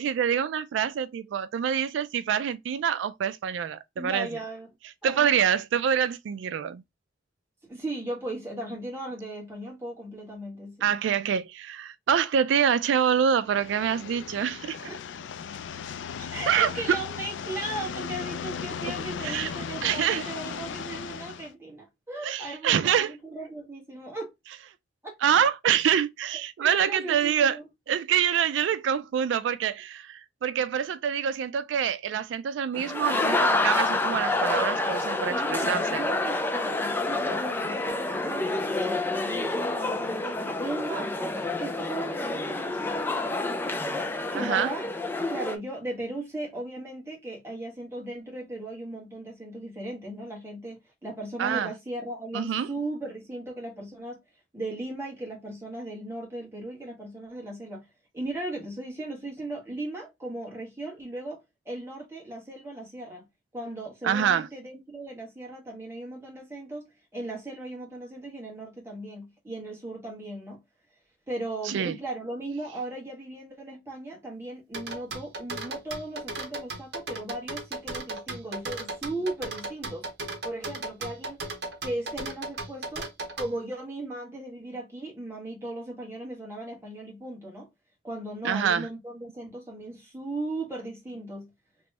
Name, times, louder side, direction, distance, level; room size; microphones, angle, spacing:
voice 1, 0.0-4.3 5.0-6.8 10.8-14.9 16.5-17.0 19.2-19.5 19.8-20.3 22.2-23.1 25.2-27.6 27.9-36.0 44.3-44.7 51.4-51.7 52.3-52.7 64.0-64.5 71.6-72.0 88.4-88.9, right 8 dB, 80° right, 0.3 m, -26 dB
voice 2, 4.0-4.7 5.0-5.3 7.7-11.0 14.9-15.0 16.3-24.3 25.0-25.1 26.6-27.7 35.3-41.2 41.6-43.8 44.3-44.9 45.3-54.2 54.5-57.9 58.1-63.2 63.5-70.6 71.3-80.1 80.4-81.4 81.8-83.1 83.4-87.7 88.0-91.5, right 2 dB, 15° right, 1.3 m, -37 dB
sound 1, 13.5-21.5, left 7 dB, 85° left, 0.4 m, -37 dB
sound 2, 32.8-45.6, left 2 dB, 10° left, 0.3 m, -28 dB
sound 3, 74.7-83.5, right 2 dB, 65° right, 0.9 m, -35 dB
3.0 x 2.9 x 3.2 m
head